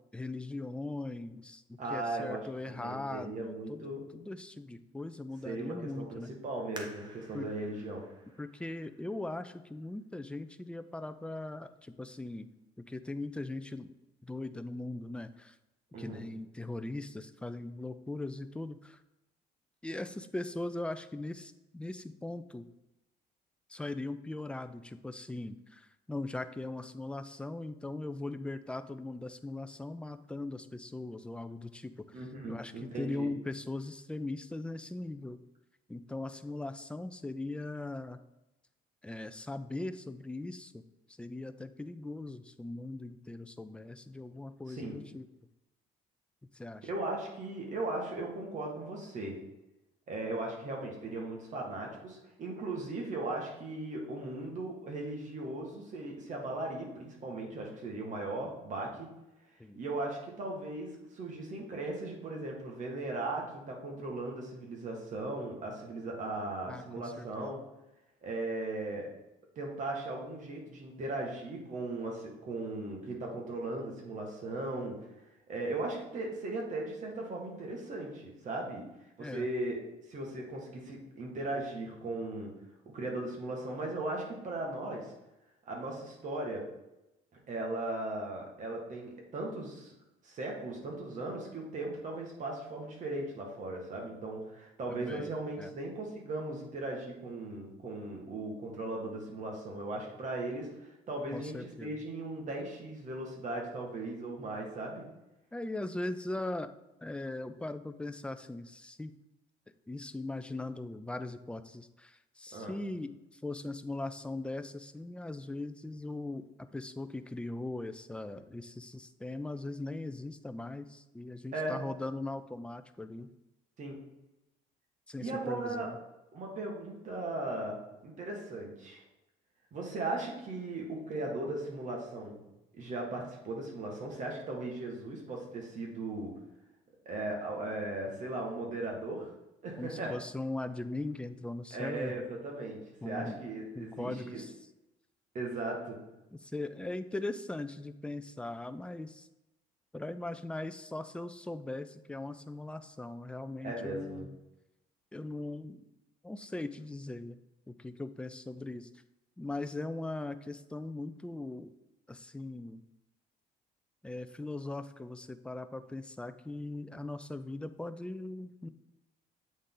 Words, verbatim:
religiões, o que ah, é certo ou errado, muito... todo, todo esse tipo de coisa mudaria muito, né? Seria uma questão principal mesmo, a questão Por... da religião. Porque eu acho que muita gente iria parar pra, tipo assim, porque tem muita gente doida no mundo, né? Que uhum. nem terroristas que fazem loucuras e tudo. E essas pessoas, eu acho que nesse, nesse ponto só iriam piorado, tipo assim, não, já que é uma simulação, então eu vou libertar todo mundo da simulação matando as pessoas ou algo do tipo. Uhum, eu acho que entendi. Teriam pessoas extremistas nesse nível. Então a simulação seria é, saber sobre isso, seria até perigoso se o mundo inteiro soubesse de alguma coisa Sim. do tipo. O que você acha? Eu acho que, eu acho, eu concordo com você. É, eu acho que realmente teria muitos fanáticos. Inclusive, eu acho que o mundo religioso se, se abalaria, principalmente. Eu acho que seria o maior baque. Sim. E eu acho que talvez surgissem crenças de, por exemplo, venerar quem está controlando a civilização, a, civiliza a ah, simulação, é, tentar achar algum jeito de interagir com, a, com quem está controlando a simulação. É, eu acho que te, seria até, de certa forma, interessante, sabe? Você, é. Se você conseguisse interagir com o criador da simulação, mas eu acho que para nós, a nossa história, ela, ela tem tantos séculos, tantos anos, que o tempo talvez passe de forma diferente lá fora, sabe? Então, talvez Também, nós realmente é. nem consigamos interagir com, com o controlador da simulação. Eu acho que para eles, talvez com a gente certeza. esteja em um dez x velocidade, talvez, ou mais, sabe? É, e às vezes a... É, eu paro para pensar assim, se isso imaginando várias hipóteses, se ah. fosse uma simulação dessa, assim, às vezes o, a pessoa que criou essa, esse sistema, às vezes nem exista mais e a gente está é. rodando no automático ali. Sim. Sem e supervisão. Agora, uma pergunta interessante. Você acha que o criador da simulação já participou da simulação? Você acha que talvez Jesus possa ter sido... É, é, sei lá, um moderador? Como se fosse um admin que entrou no server. É, exatamente. Você um, acha que existe códigos. Isso? Exato. Você, é interessante de pensar, mas para imaginar isso só se eu soubesse que é uma simulação. Realmente é eu, eu não, não sei te dizer o que, que eu penso sobre isso. Mas é uma questão muito, assim... É filosófica você parar para pensar que a nossa vida pode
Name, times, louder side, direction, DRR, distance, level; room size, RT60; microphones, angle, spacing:
voice 1, 0.1-1.6 1.9-6.3 7.3-7.5 8.4-12.5 12.8-13.9 14.2-15.6 16.0-19.0 19.8-22.7 23.7-35.4 35.9-38.2 39.0-40.8 41.1-45.3 46.5-46.9 59.6-59.8 66.7-67.6 79.2-79.5 94.9-95.7 101.3-102.0 105.5-106.7 107.0-109.1 109.9-123.3 125.1-126.0 139.8-142.1 143.0-143.4 143.7-144.5 146.3-149.3 149.9-154.4 155.1-155.9 156.2-157.4 157.7-158.9 159.4-161.7 162.1-162.8 164.0-168.7, left 2 dB, 5° left, 10 dB, 0.4 m, -40 dB
voice 2, 1.8-4.3 5.4-8.0 15.9-16.2 32.1-33.3 44.7-45.0 46.8-49.4 50.1-59.1 59.7-67.6 68.2-69.1 69.5-75.0 75.5-78.8 79.2-79.8 80.1-82.5 82.9-85.1 85.7-86.6 87.5-89.9 90.2-105.0 112.5-112.7 121.5-121.7 123.8-124.0 125.2-125.9 126.3-127.8 128.0-129.0 129.7-132.4 132.8-136.3 137.0-139.3 139.6-140.1 141.7-144.4 145.3-146.0 153.6-154.3, right 2 dB, 45° right, 0 dB, 1.7 m, -38 dB
sound 1, 6.7-10.1 10.7-10.8 11.4-11.8 12.2-12.3, right 2 dB, 25° right, 1.1 m, -52 dB
8.2 x 3.8 x 3.8 m, 0.92 s
cardioid pair, 110°, 17 cm